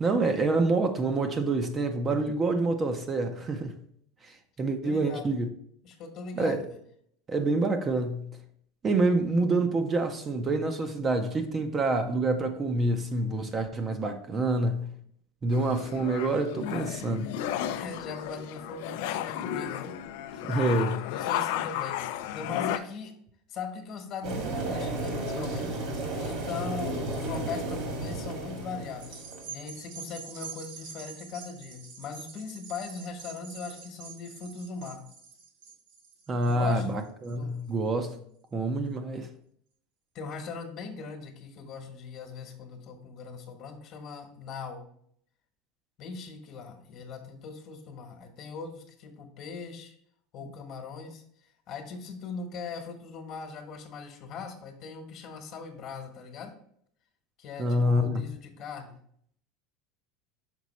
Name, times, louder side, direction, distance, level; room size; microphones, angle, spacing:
voice 1, 0.0-3.8 4.2-5.5 6.4-6.6 7.3-8.4 8.8-14.9 15.4-17.3 20.4-21.1 36.3-38.2 38.5-39.3 57.6-58.2, right 2 dB, 25° right, 0.6 m, -27 dB
voice 2, 4.8-5.3 5.8-6.8 17.7-20.0 21.1-23.1 23.5-25.8 26.1-35.0 36.5-36.9 37.4-37.6 40.1-44.8 46.0-49.9 50.3-51.2 51.7-56.5 57.4-58.9, left 5 dB, 45° left, 1.2 m, -40 dB
sound 1, 15.5-22.8, left 11 dB, 75° left, 0.4 m, -33 dB
sound 2, 24.2-29.6, right 2 dB, 55° right, 1.7 m, -33 dB
sound 3, 29.0-37.6 38.1-38.2, right 6 dB, 80° right, 1.6 m, -46 dB
6.0 x 4.0 x 4.1 m
supercardioid pair, 135°, 0 cm